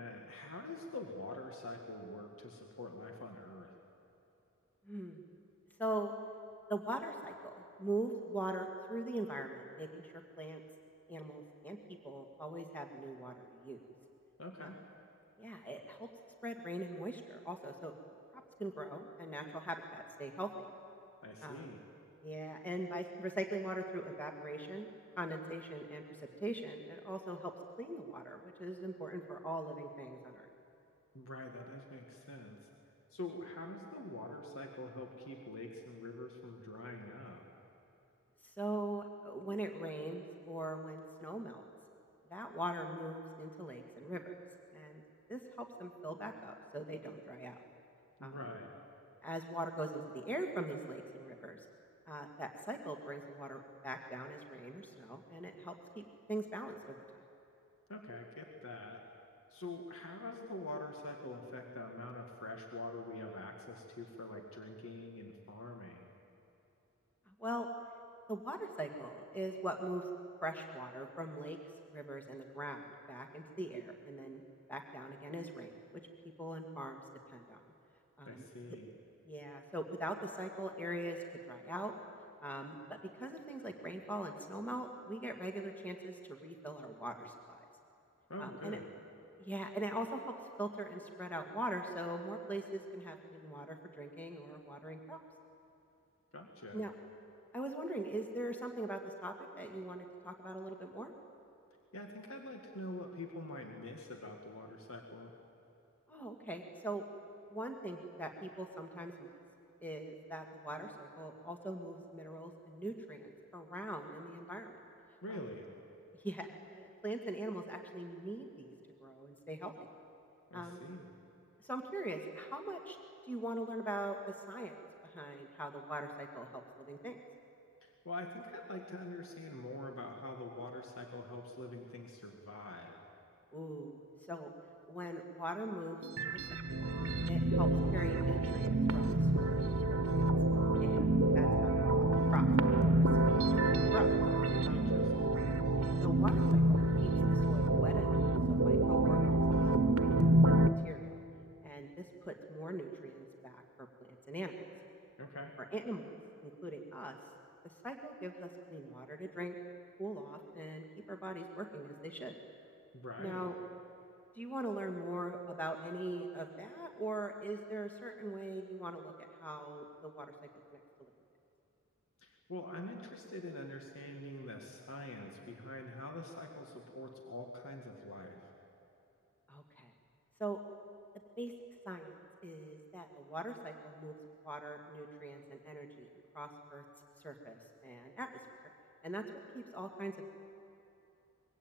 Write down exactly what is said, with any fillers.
Uh, how does the water cycle work to support life on Earth? Hmm. So the water cycle moves water through the environment, making sure plants, animals, and people always have new water to use. Okay. Um, yeah, it helps spread rain and moisture also, so crops can grow and natural habitats stay healthy. I Um, see. yeah, and by recycling water through evaporation, condensation, and precipitation, it also helps clean the water, which is important for all living things on Earth. Right, that does make sense. So, how does the water cycle help keep lakes and rivers from drying up? So, when it rains or when snow melts, that water moves into lakes and rivers, and this helps them fill back up so they don't dry out. Um, Right. as water goes into the air from these lakes and rivers, uh, that cycle brings the water back down as rain or snow, and it helps keep things balanced over time. Okay, I get that. So, how does the water cycle affect the amount of fresh water we have access to for like drinking and farming? Well, the water cycle is what moves fresh water from lakes, rivers, and the ground back into the air and then back down again as rain, which people and farms depend on. I Um, see. yeah, so without the cycle, areas could dry out. Um, but because of things like rainfall and snowmelt, we get regular chances to refill our water supplies. Oh, Um, and it, good. yeah, and it also helps filter and spread out water so more places can have clean water for drinking or watering crops. Gotcha. Now, I was wondering, is there something about this topic that you wanted to talk about a little bit more? Yeah, I think I'd like to know what people might miss about the water cycle. Oh, okay. So, one thing that people sometimes miss is that the water cycle also moves minerals and nutrients around in the environment. Um, Really? yeah, plants and animals actually need these to grow and stay healthy. I Um, see. so, I'm curious, how much do you want to learn about the science behind how the water cycle helps living things? Well, I think I'd like to understand more about how the water cycle helps living things survive. Ooh, so when water moves through the cycle, it helps carry nutrients from the soil to the plants, and that's how crops like lettuce and grow. Um, Interesting. the water cycle keeps the soil wet enough so microorganisms can breathe in the material, and this puts more nutrients back for plants and animals. Okay. For animals, including us, the cycle gives us clean water to drink, cool off, and keep our bodies working as they should. Right. Now, do you want to learn more about any of that, or is there a certain way you want to look at how the water cycle connects to living things? Well, I'm interested in understanding the science behind how the cycle supports all kinds of life. Okay. So, the basic science is that the water cycle moves water, nutrients, and energy across Earth's surface and atmosphere, and that's what keeps all kinds of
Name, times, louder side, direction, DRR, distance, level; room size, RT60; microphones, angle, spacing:
voice 1, 0.0-3.7 14.4-14.8 21.2-21.8 31.1-32.6 33.1-37.4 48.2-48.7 57.9-59.0 59.5-66.1 78.3-78.9 88.3-88.9 96.3-96.8 101.9-105.3 115.2-115.7 120.5-121.1 127.8-133.0 144.7-145.4 155.2-155.5 162.9-163.5 172.2-178.4, left 2 dB, 70° left, 3 dB, 2.2 m, -46 dB
voice 2, 4.8-5.2 5.8-6.1 6.7-10.6 11.1-11.8 12.0-13.8 14.6-14.7 15.4-16.1 16.4-17.9 18.6-20.7 21.4-21.7 22.2-24.9 25.2-27.5 27.8-30.5 38.4-41.6 42.3-44.3 44.7-45.0 45.3-47.6 48.2-48.4 49.2-51.7 52.1-56.0 56.3-57.2 67.3-67.7 68.3-70.1 70.4-71.6 71.9-74.4 74.7-76.0 76.4-77.0 77.3-77.6 78.2-78.5 79.2-81.9 82.4-87.4 88.4-88.8 89.4-95.2 96.7-96.9 97.5-101.1 106.1-107.1 107.5-109.3 109.8-114.8 115.3-115.5 116.1-118.7 119.0-119.7 120.5-120.8 121.6-123.0 123.2-124.7 125.0-127.2 133.5-134.0 134.3-134.5 134.9-136.5 136.7-136.9 137.3-139.7 140.1-140.2 140.8-144.1 144.6-145.0 146.0-151.1 151.6-154.6 155.6-157.2 157.6-159.5 160.0-162.4 163.2-163.6 164.3-170.3 170.7-171.1 179.5-179.9 180.4-180.6 181.4-181.5 181.9-182.2 182.4-184.2 184.4-186.1 186.3-186.8 187.2-188.4 189.0-189.2 189.5-190.2, right 1 dB, 10° left, 3 dB, 2.0 m, -42 dB
sound 1, 136.0-150.7, right 2 dB, 75° right, 1.1 m, -28 dB
25.0 x 23.0 x 9.2 m, 2.9 s
head